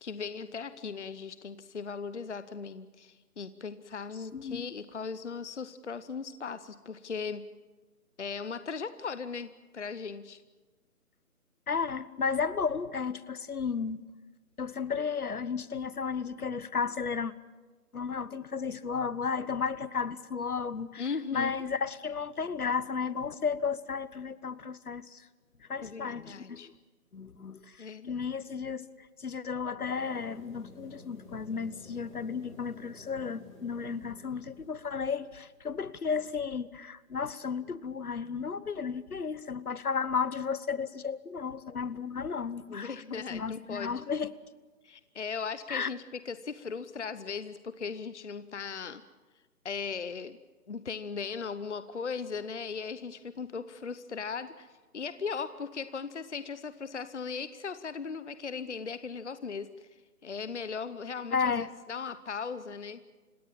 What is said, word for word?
que vem até aqui, né, a gente tem que se valorizar também e pensar no que e quais os nossos próximos passos, porque é uma trajetória, né, pra gente. É, mas é bom, é tipo assim, eu sempre, a gente tem essa mania de querer ficar acelerando, não, tem que fazer isso logo, ai, tomara que acabe isso logo, uhum. mas acho que não tem graça, né, é bom você gostar e aproveitar o processo, faz é parte, né? É. Que nem esses dias, esses dias eu até, não tô muito assunto quase, mas esses dias eu até brinquei com a minha professora na orientação, não sei o que eu falei, que eu brinquei assim, nossa, eu sou muito burra. Aí eu, não, menina, o que, que é isso? Você não pode falar mal de você desse jeito, não. Você não é burra, não. Assim, não pode. Realmente. É, eu acho que a gente fica, se frustra às vezes porque a gente não tá é, entendendo alguma coisa, né? E aí a gente fica um pouco frustrado. E é pior, porque quando você sente essa frustração, e aí que seu cérebro não vai querer entender aquele negócio mesmo. É melhor realmente é. às vezes dar uma pausa, né?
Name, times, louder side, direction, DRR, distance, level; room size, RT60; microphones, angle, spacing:
voice 1, 0.0-7.4 8.2-10.4 21.0-21.6 25.8-26.7 27.8-28.2 42.7-43.9 44.8-49.0 49.6-50.4 50.7-59.9 60.2-63.0, left 5 dB, 50° left, 14 dB, 0.9 m, -38 dB
voice 2, 4.3-4.7 11.7-14.0 14.6-17.3 17.9-21.0 21.3-25.2 25.7-26.7 27.1-28.9 29.2-44.3 45.7-45.9 61.3-61.7, left 5 dB, 70° left, 17 dB, 1.3 m, -33 dB
sound 1, 29.8-35.8, left 1 dB, 20° left, 7.7 m, -53 dB
30.0 x 17.5 x 7.3 m, 1.3 s
figure-of-eight pair, 170°, 46 cm